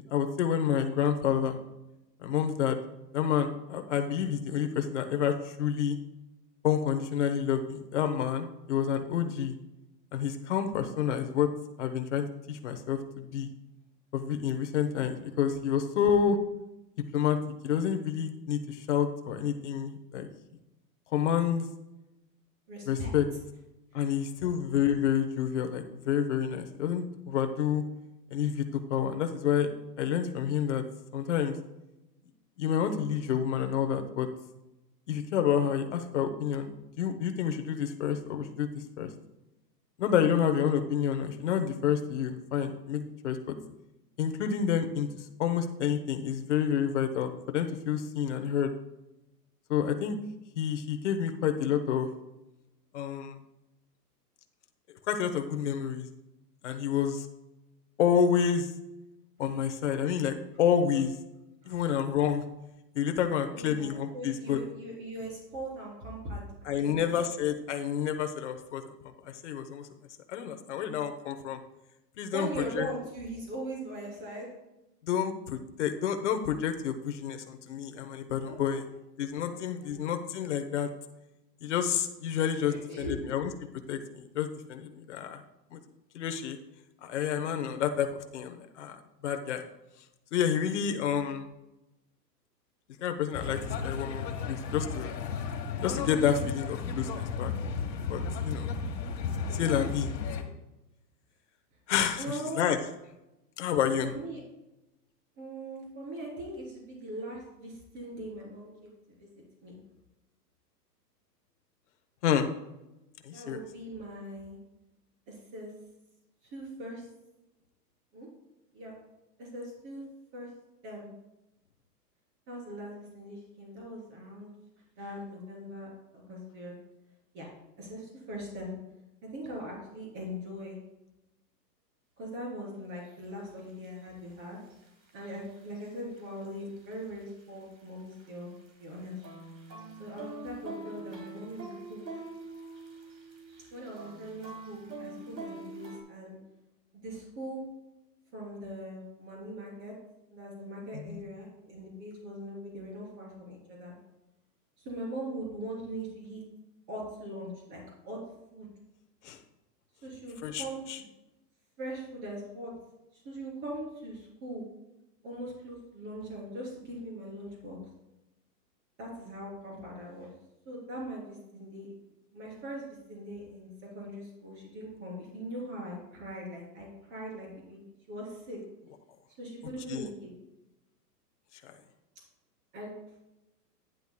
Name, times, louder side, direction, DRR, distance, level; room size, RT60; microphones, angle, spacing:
voice 1, 0.1-1.6 2.2-2.8 3.1-6.0 6.6-9.6 10.1-11.5 11.8-13.5 14.1-16.4 17.1-17.4 17.6-20.3 21.1-21.7 22.9-23.3 23.9-27.8 28.3-29.7 30.0-30.8 31.1-31.6 32.6-34.3 35.1-38.7 39.0-39.1 40.0-43.6 44.2-45.1 45.4-48.7 49.7-50.2 50.6-52.1 52.9-53.4 55.1-56.1 56.6-57.3 58.0-58.7 59.4-61.1 61.7-62.4 62.9-64.6 66.6-68.8 69.2-69.9 70.3-71.6 72.2-72.5 72.8-72.9 75.0-78.8 79.2-80.9 81.6-83.5 83.9-85.4 85.7-85.8 86.1-86.6 87.0-88.9 89.2-89.6 90.3-91.5 93.0-95.1 95.8-97.5 98.1-98.7 99.5-100.1 101.9-102.2 102.6-102.8 103.6-104.1 112.2-112.5 113.2-113.6 150.9-151.2 159.2-159.4 160.4-160.6 160.9-161.0 179.9-180.1 181.6-181.7, left 8 dB, 45° left, 6 dB, 0.9 m, -29 dB
voice 2, 22.7-23.1 24.1-24.2 61.6-61.7 63.4-67.0 72.3-74.5 78.4-78.9 79.5-80.0 82.7-83.3 102.2-102.6 104.0-104.4 105.4-109.3 109.6-109.8 113.3-114.6 115.3-115.7 116.5-117.1 118.1-118.3 118.7-118.9 119.4-120.0 120.3-120.5 120.8-121.1 122.5-124.5 125.0-126.8 127.3-127.5 127.8-128.7 129.3-130.8 132.2-134.6 135.1-138.5 138.8-139.2 140.0-142.0 143.7-146.4 146.9-147.7 148.3-149.9 150.3-153.9 154.8-156.4 156.9-157.8 158.0-158.2 158.5-158.7 160.0-160.8 161.8-162.7 163.1-164.6 165.2-167.8 169.0-170.3 170.7-171.9 172.3-178.6 179.4-180.3 182.7-182.9, right 1 dB, 25° right, -2 dB, 3.6 m, -41 dB
sound 1, 93.3-100.4, left 5 dB, 75° left, 1.4 m, -34 dB
sound 2, 133.0-133.1 133.8-133.9 134.7-135.9 136.2-136.5 136.8-138.3 138.7-146.0, right 2 dB, 80° right, 3.0 m, -44 dB
11.5 x 10.0 x 2.2 m, 0.96 s
hypercardioid pair, 165°, 50 cm